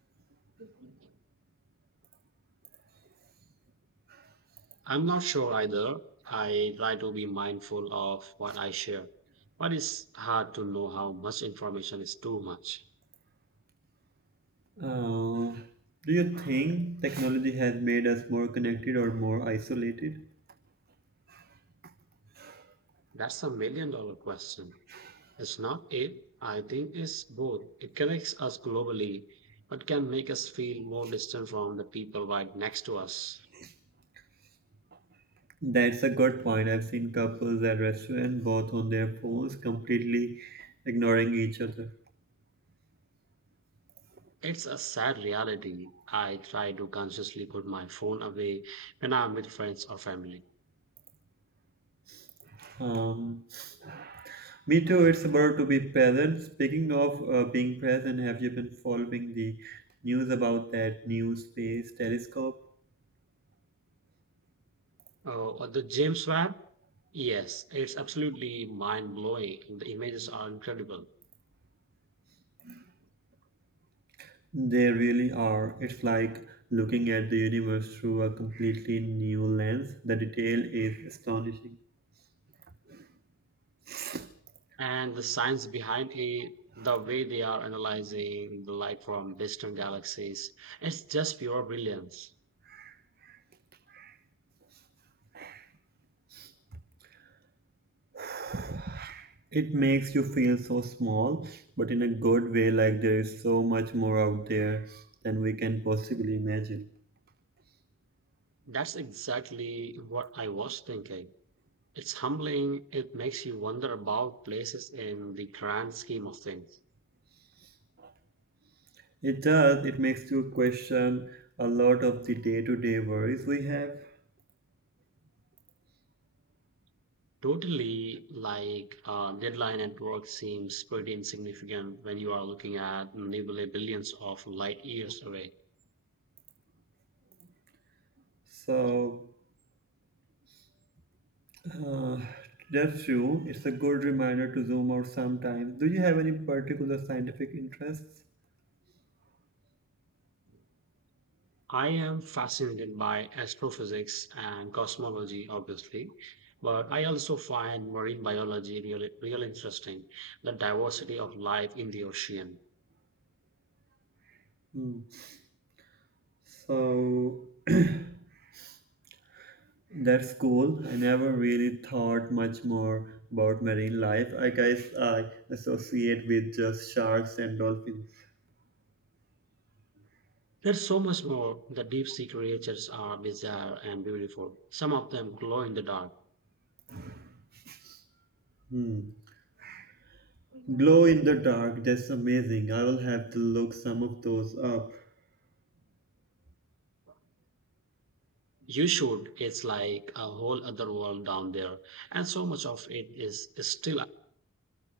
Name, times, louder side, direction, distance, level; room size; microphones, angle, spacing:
voice 1, 0.6-1.1 4.9-9.1 9.6-12.8 23.1-24.7 25.4-29.3 29.7-33.4 44.4-50.4 65.2-66.6 67.1-71.1 84.8-92.3 108.7-111.3 111.9-116.7 127.4-135.5 151.7-162.6 180.6-186.1 190.5-190.8 198.7-204.1, right 4 dB, 75° right, 1.3 m, -33 dB
voice 2, 14.8-15.7 16.0-20.2 21.3-21.4 22.3-22.7 24.9-25.3 33.5-33.7 35.6-41.9 52.1-62.6 72.6-72.8 74.2-81.8 82.9-83.0 83.9-84.3 92.7-93.0 93.2-93.4 93.9-94.2 94.7-94.8 95.3-95.7 96.3-96.5 97.1-97.2 98.1-106.9 117.3-118.1 119.2-124.1 138.5-139.3 140.5-140.7 141.6-148.0 164.7-165.4 166.5-168.8 169.3-169.6 169.9-178.3 186.9-188.0 188.7-189.1 189.6-190.2 190.7-195.0, right 3 dB, 50° right, 1.1 m, -29 dB
27.5 x 26.0 x 6.7 m
head